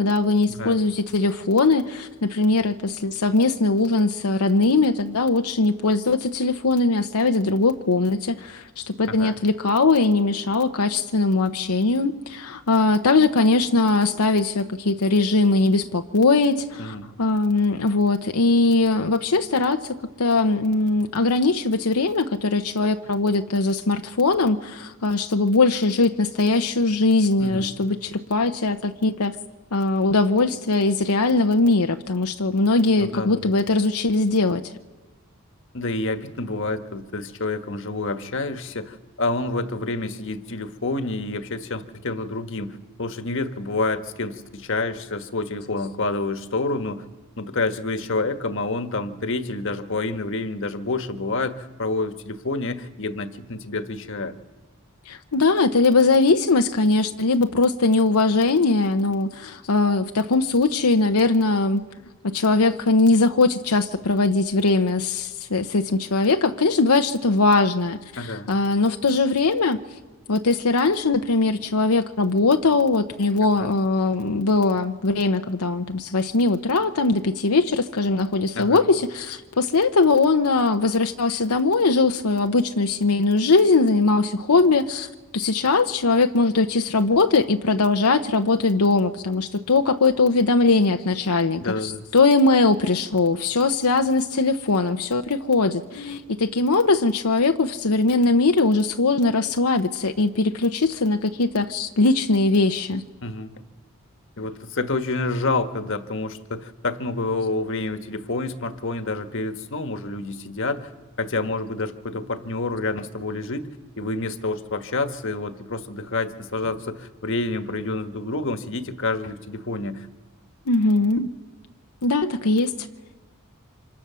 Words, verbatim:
Когда вы не Да. используете телефоны, например, это с- совместный ужин с родными, тогда лучше не пользоваться телефонами, оставить в другой комнате, чтобы это не Ага. отвлекало и не мешало качественному общению. А, Также, конечно, ставить какие-то режимы не беспокоить. М. Ам, Вот. И вообще стараться как-то м, ограничивать время, которое человек проводит э, за смартфоном, а, чтобы больше жить настоящую жизнь, э, Мгм. чтобы черпать э, какие-то а, удовольствия из реального мира, потому что многие Ну как да. будто бы это разучились делать. Да и обидно бывает, когда ты с человеком вживую общаешься, а он в это время сидит в телефоне и общается чем- с кем-то другим. Потому что нередко бывает, с кем-то встречаешься, свой телефон откладываешь в сторону, ну, пытаешься говорить с человеком, а он там треть или даже половину времени, даже больше бывает, проводит в телефоне и однотипно тебе отвечает. Да, это либо зависимость, конечно, либо просто неуважение. Но э, в таком случае, наверное, человек не захочет часто проводить время с, с этим человеком. Конечно, бывает что-то важное, Ага. а, но в то же время, вот если раньше, например, человек работал, вот у него Ага. э, было время, когда он там с восьми утра там, до пяти вечера, скажем, находится в Ага. офисе, после этого он а, возвращался домой, жил свою обычную семейную жизнь, занимался хобби, то сейчас человек может уйти с работы и продолжать работать дома, потому что то какое-то уведомление от начальника, Да-да-да. то имейл пришел, все связано с телефоном, все приходит. И таким образом человеку в современном мире уже сложно расслабиться и переключиться на какие-то личные вещи. Мгм. И вот с это очень жалко, да, потому что так много времени в телефоне, смартфоне, даже перед сном уже люди сидят, хотя, может быть, даже какой-то партнер рядом с тобой лежит, и вы вместо того, чтобы общаться, и вот, и просто отдыхать, наслаждаться временем, проведенным друг с другом, сидите каждый в телефоне. Мгм. Да, так и есть.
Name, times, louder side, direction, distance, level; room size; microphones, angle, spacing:
voice 1, 0.0-29.4 29.7-34.7 55.1-61.8 62.3-69.8 70.3-85.1 85.3-103.0 120.7-121.3 122.0-122.7, left 3 dB, 90° left, 0.9 m, -20 dB
voice 2, 16.8-17.2 27.4-27.7 33.0-33.5 35.7-47.0 47.4-54.3 68.2-68.5 73.6-73.7 78.5-78.8 91.6-92.1 103.2-103.5 104.4-110.9 111.2-113.7 114.0-120.1, left 3 dB, 60° left, 1.4 m, -28 dB
28.0 x 26.0 x 6.9 m
head